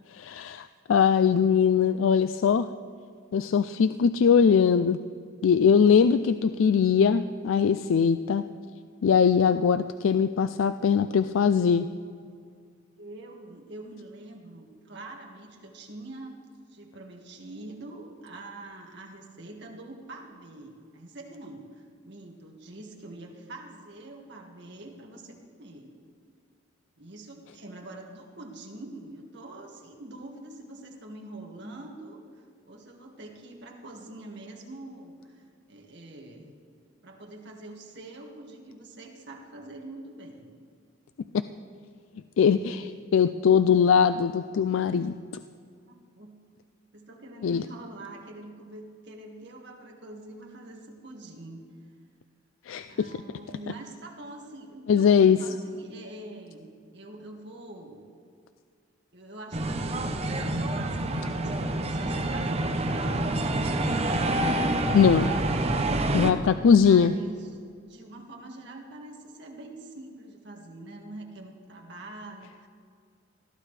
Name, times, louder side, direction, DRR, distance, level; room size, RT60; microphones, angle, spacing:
voice 1, 0.1-2.7 3.3-5.0 5.4-8.4 9.0-11.9 42.4-45.1 47.4-47.6 52.7-53.1 54.9-55.4 64.9-65.3 66.1-67.1, left 6 dB, 85° left, 12 dB, 0.4 m, -21 dB
voice 2, 13.0-16.4 16.7-25.9 27.0-32.2 32.7-36.5 37.0-40.5 45.9-46.4 46.9-51.6 52.9-56.7 56.9-58.0 59.1-66.1 66.7-67.6 67.9-72.7, right 2 dB, 60° right, 0 dB, 1.9 m, -44 dB
sound 1, 59.5-66.3, right 1 dB, 30° right, 0.8 m, -27 dB
20.5 x 14.5 x 3.3 m, 2.2 s
head